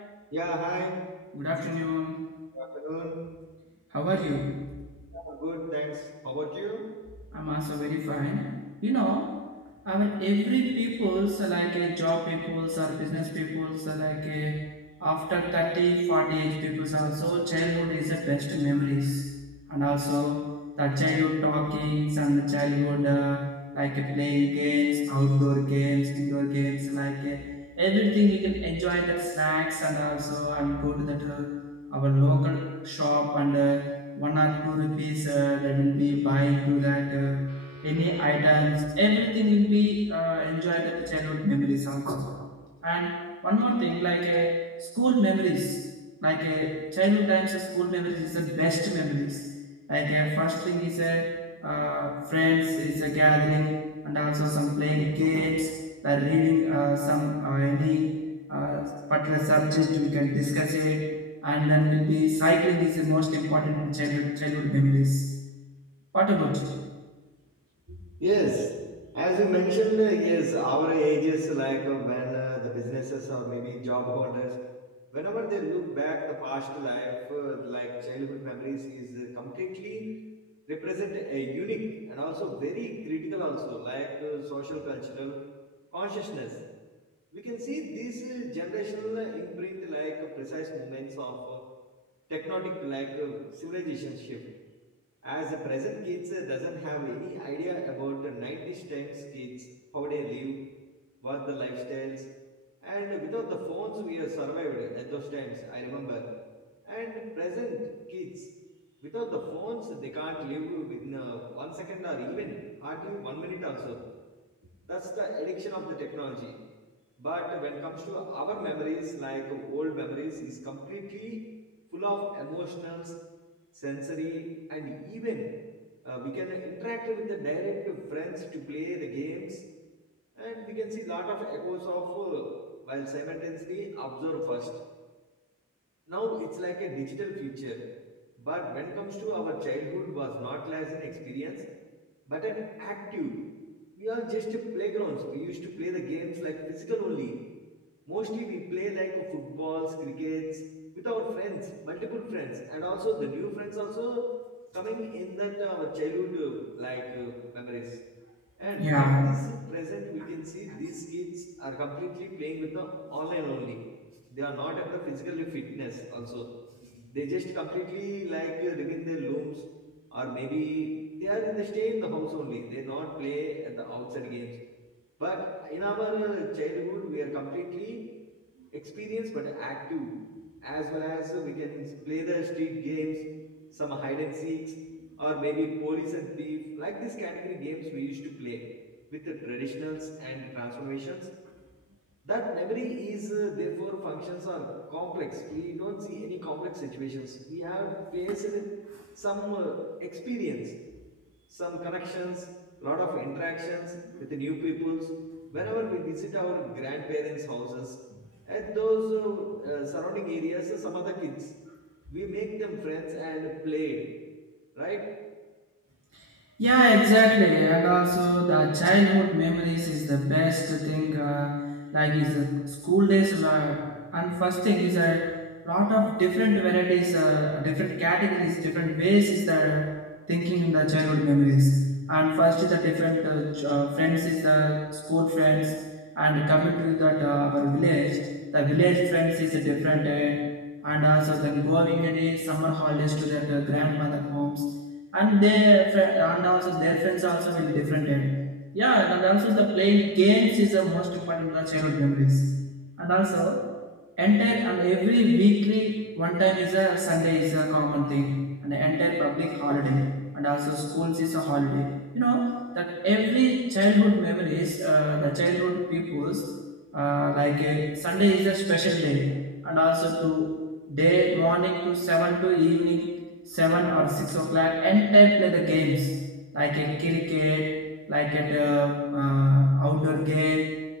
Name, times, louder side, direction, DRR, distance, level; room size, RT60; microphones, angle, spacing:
voice 1, 0.3-1.0 2.5-3.2 5.1-6.9 36.3-36.4 36.8-36.9 37.2-38.4 67.9-68.9 69.1-74.6 75.1-80.1 80.7-85.4 85.9-86.6 87.3-91.6 92.3-94.4 95.2-99.5 99.9-100.6 101.2-102.2 102.8-106.3 106.8-108.3 109.0-114.0 114.9-116.6 117.2-121.4 121.9-123.1 123.8-125.5 126.0-129.6 130.3-132.5 132.9-134.7 136.1-137.8 138.4-141.6 142.3-143.3 143.9-147.3 148.1-150.6 150.9-154.3 154.7-158.0 158.6-163.8 164.3-166.5 167.1-169.6 170.1-174.5 175.2-178.0 178.7-180.2 180.6-183.2 183.7-184.7 185.2-188.6 189.1-191.3 192.2-198.7 199.2-200.7 201.5-202.5 202.8-203.9 204.2-205.1 205.5-207.9 208.5-211.5 212.1-214.1 214.7-215.1, right 1 dB, 85° right, -5 dB, 4.3 m, -33 dB
voice 2, 1.3-2.3 3.9-4.6 7.3-8.5 8.8-9.4 9.9-14.6 15.0-19.2 19.7-20.5 20.8-27.4 27.8-31.5 31.9-33.9 34.2-37.5 37.8-42.5 42.8-43.1 43.4-45.8 46.2-49.4 49.9-51.3 51.6-53.8 54.0-55.7 56.0-58.1 58.5-61.0 61.4-65.3 66.1-66.8 158.8-159.3 216.1-216.2 216.6-221.6 221.9-223.8 224.1-225.3 225.6-229.9 230.3-235.7 236.2-238.2 238.5-240.4 240.8-244.6 245.1-248.5 248.7-252.6 253.0-253.6 254.2-266.4 266.9-270.5 270.9-273.1 273.5-276.2 276.5-277.7 278.1-280.6, equal, 65° right, 0 dB, 2.3 m, -24 dB
21.5 x 21.5 x 6.0 m, 1.3 s
head